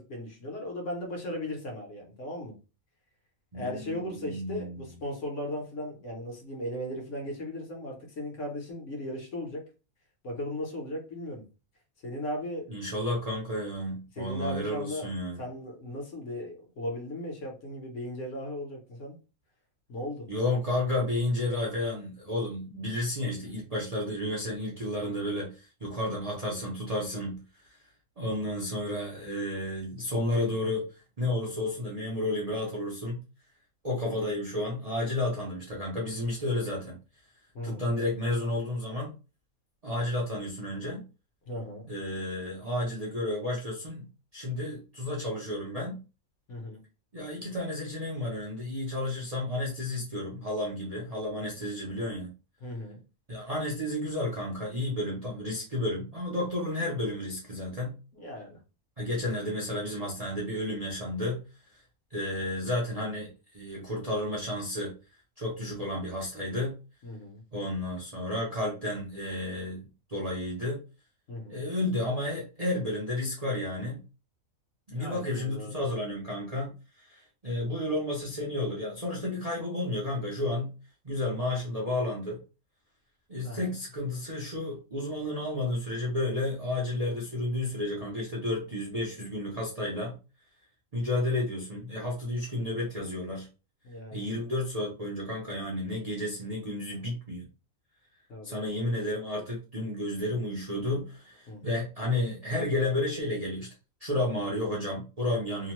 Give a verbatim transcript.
beni düşünüyorlar. O da ben de başarabilirsem abi yani, tamam mı? Eğer şey olursa işte bu sponsorlardan falan, yani nasıl diyeyim, elemeleri falan geçebilirsem artık senin kardeşin bir yarışta olacak. Bakalım nasıl olacak bilmiyorum. Senin abi İnşallah kanka ya. senin Vallahi abi helal şu olsun anda ya. sen nasıl de olabildin mi, şey yaptığın gibi beyin cerrahı olacaktın sen. Ne oldu? Yok kanka beyin cerrahi falan oğlum bilirsin ya işte ilk başlarda üniversitenin ilk yıllarında böyle yukarıdan atarsın tutarsın ondan sonra e, sonlara doğru ne olursa olsun da memur olayım rahat olursun. O kafadayım şu an. Acile atandım işte kanka bizim işte öyle zaten. Hı. Tıptan direkt mezun olduğum zaman acil atanıyorsun önce. Hı hı. E, acilde göreve başlıyorsun. Şimdi Tuzla çalışıyorum ben. Hı hı. Ya iki tane seçeneğim var önümde. İyi çalışırsam anestezi istiyorum. Halam gibi. Halam anestezici biliyorsun ya. Hı hı. Ya anestezi güzel kanka. İyi bölüm. Tabii riskli bölüm. Ama doktorluğun her bölümü riskli zaten. Yani. Ha, geçenlerde mesela bizim hastanede bir ölüm yaşandı. Ee, zaten hani e, kurtarılma şansı çok düşük olan bir hastaydı. Hı hı. Ondan sonra kalpten e, dolayıydı. Hı E, hı. öldü ama he- her bölümde risk var yani. Bir bakayım Aynen şimdi öyle TUS'a abi. hazırlanıyorum kanka. E, bu yıl olması seneye olur. Ya sonuçta bir kaybım olmuyor kanka. Şu an güzel maaşım da bağlandı. E, tek Aha. sıkıntısı şu uzmanlığını almadığın sürece böyle acillerde süründüğün sürece kanka işte dört yüz beş yüz günlük hastayla mücadele ediyorsun. E, haftada üç gün nöbet yazıyorlar. E, Yani. yirmi dört saat boyunca kanka yani ne gecesi ne gündüzü bitmiyor. Tabii. Sana yemin ederim artık dün gözlerim uyuşuyordu. Hı hı. Ve hani her gelen böyle şeyle geliyor işte. Şuram ağrıyor hocam, buram yanıyor.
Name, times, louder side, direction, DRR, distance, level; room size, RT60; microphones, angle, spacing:
voice 1, 0.0-2.6 3.5-9.7 10.2-11.4 12.0-12.7 14.2-15.1 15.4-19.2 19.9-20.3 20.9-21.1 37.5-37.9 41.5-41.9 46.5-46.8 52.6-53.0 58.1-58.6 67.0-67.4 71.3-71.6 75.0-75.8 83.4-83.7 93.8-94.3 98.3-98.8 101.5-101.8, left 1 dB, 60° left, 0 dB, 1.2 m, -37 dB
voice 2, 3.5-5.0 12.7-15.4 20.3-27.4 27.7-27.8 28.2-33.2 33.8-37.0 37.6-39.1 39.8-41.0 41.9-44.1 44.3-46.0 47.1-52.3 53.3-57.9 59.0-61.4 62.1-64.9 65.4-66.7 67.5-70.8 71.5-74.0 74.9-76.7 77.0-80.7 81.0-82.4 83.3-90.2 90.9-93.5 94.1-97.5 98.4-103.7 104.0-105.7, left 1 dB, 40° right, -3 dB, 0.6 m, -32 dB
2.9 x 2.2 x 3.0 m, 0.32 s
omnidirectional pair, 1.5 m